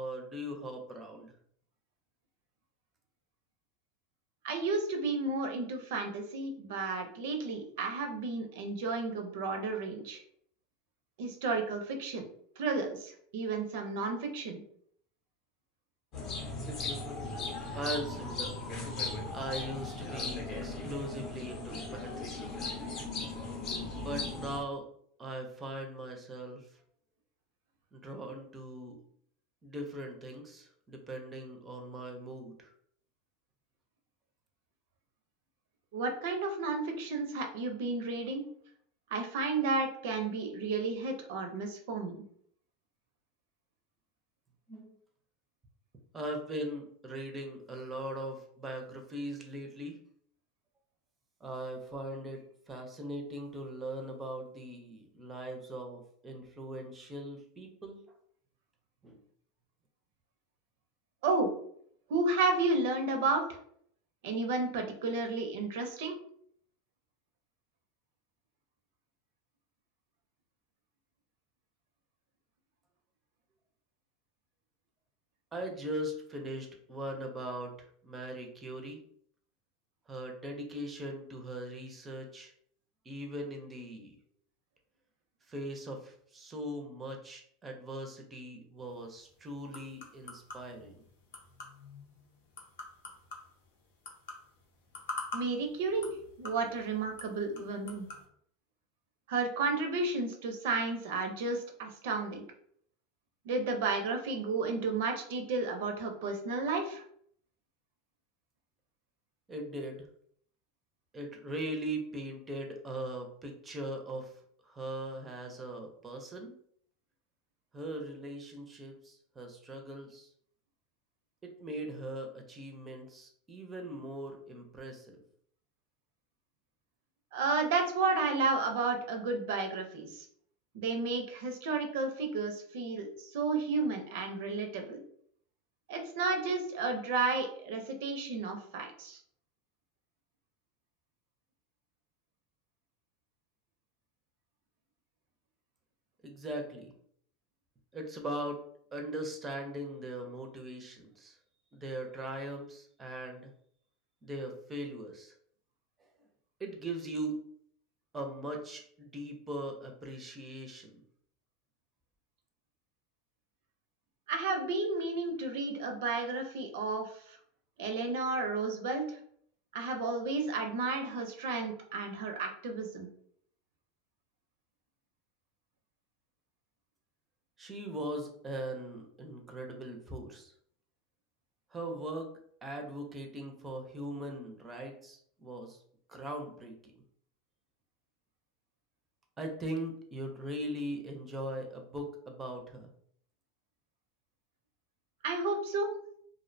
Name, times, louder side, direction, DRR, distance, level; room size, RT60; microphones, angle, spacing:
voice 1, 0.0-1.3 17.7-18.6 19.3-22.5 24.0-24.9 25.2-26.7 27.9-29.0 29.6-32.7 44.7-44.9 46.1-50.0 51.4-58.2 59.0-59.2 75.5-79.0 80.1-82.5 83.1-84.2 85.5-91.0 109.5-110.1 111.1-114.3 114.6-116.5 117.7-120.3 121.4-125.2 146.2-146.9 147.9-148.6 148.9-151.4 151.7-153.5 154.2-155.3 156.6-157.4 158.1-161.0 177.6-180.5 181.7-182.3 182.6-185.8 186.1-186.7 189.4-192.9, right 1 dB, 15° right, 2 dB, 0.4 m, -40 dB
voice 2, 4.4-10.2 11.2-12.2 12.6-14.6 35.9-38.4 39.1-42.1 61.2-61.5 62.1-63.6 64.2-66.2 95.3-96.1 96.4-98.1 99.3-102.4 103.5-107.0 127.3-130.2 130.7-135.0 135.9-139.2 164.3-167.4 167.8-169.2 169.7-173.1 195.2-195.9, right 3 dB, 70° right, 5 dB, 0.5 m, -32 dB
park loud bird and nearby conversations Madrid Spain, 16.1-24.6, left 3 dB, 40° left, 0.6 m, -37 dB
sound 1, 88.8-98.3, left 3 dB, 90° left, 0.6 m, -47 dB
2.5 x 2.0 x 2.5 m, 0.63 s
supercardioid pair, 155°, 0 cm